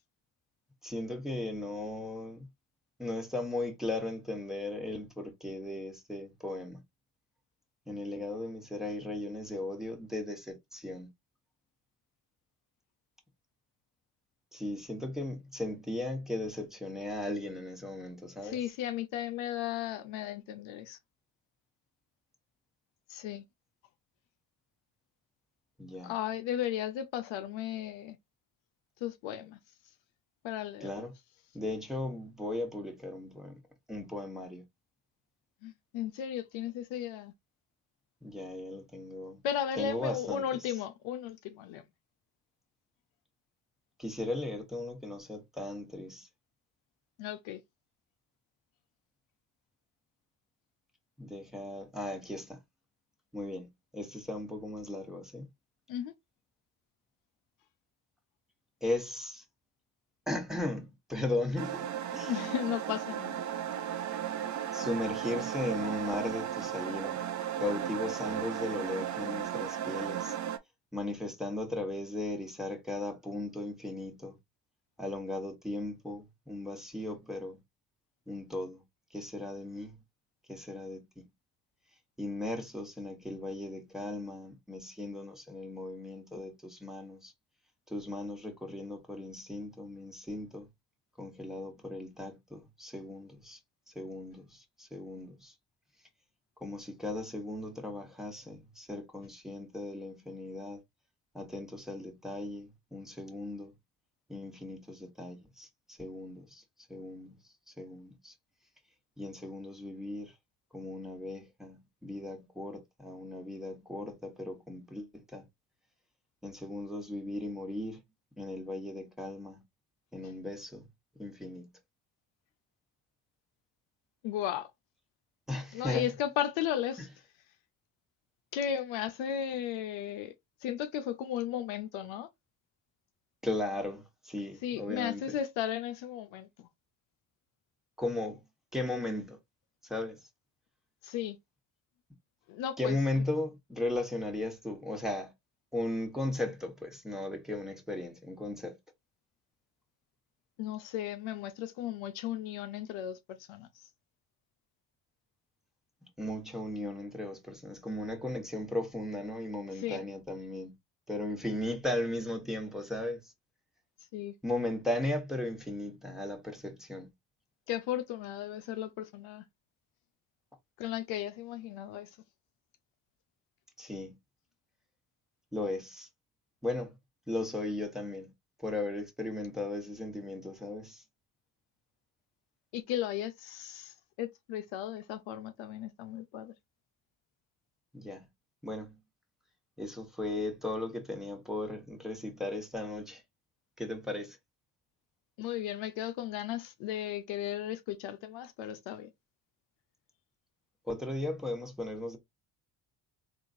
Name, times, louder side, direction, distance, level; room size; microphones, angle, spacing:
voice 1, 0.8-2.5 3.0-6.8 7.9-11.1 14.5-18.6 25.8-26.1 30.8-31.1 31.5-33.6 33.9-34.6 38.2-39.4 39.8-40.4 44.0-46.3 51.2-52.6 53.3-55.5 58.8-59.4 60.3-61.8 62.1-62.4 64.7-67.2 67.6-70.3 70.9-74.4 75.0-77.6 78.3-78.8 79.1-80.0 80.5-81.2 82.2-87.3 87.9-90.7 91.2-93.6 93.9-95.5 96.6-100.8 101.3-103.7 104.3-105.7 106.0-106.6 106.9-107.4 107.8-108.3 109.2-110.3 110.7-115.5 116.4-118.0 118.4-119.6 120.1-120.9 121.2-121.7 125.5-126.1 133.4-135.2 138.0-138.4 138.7-139.4 139.9-140.2 142.8-145.3 145.7-148.8 156.2-160.8 161.1-163.2 164.4-167.1 173.8-174.2 175.5-176.1 176.6-177.0 177.3-178.3 178.6-181.0 187.9-188.2 188.6-189.0 189.8-193.2 193.8-194.4 200.9-202.2, left 2 dB, ahead, 1.4 m, -37 dB
voice 2, 18.4-21.0 23.1-23.4 26.0-28.2 29.0-29.6 30.4-30.9 35.6-37.3 39.4-41.8 47.2-47.6 55.9-56.1 62.3-63.4 124.2-124.7 125.7-127.1 128.5-130.3 130.6-132.3 134.6-136.7 141.0-141.4 142.5-143.2 150.6-153.7 159.7-160.0 164.1-164.3 167.7-169.4 170.8-172.1 182.7-186.5 195.4-199.1, left 10 dB, 70° left, 0.6 m, -35 dB
sound 1, 61.6-70.6, right 10 dB, 40° right, 0.6 m, -35 dB
3.7 x 2.5 x 2.6 m
hypercardioid pair, 55°, 48 cm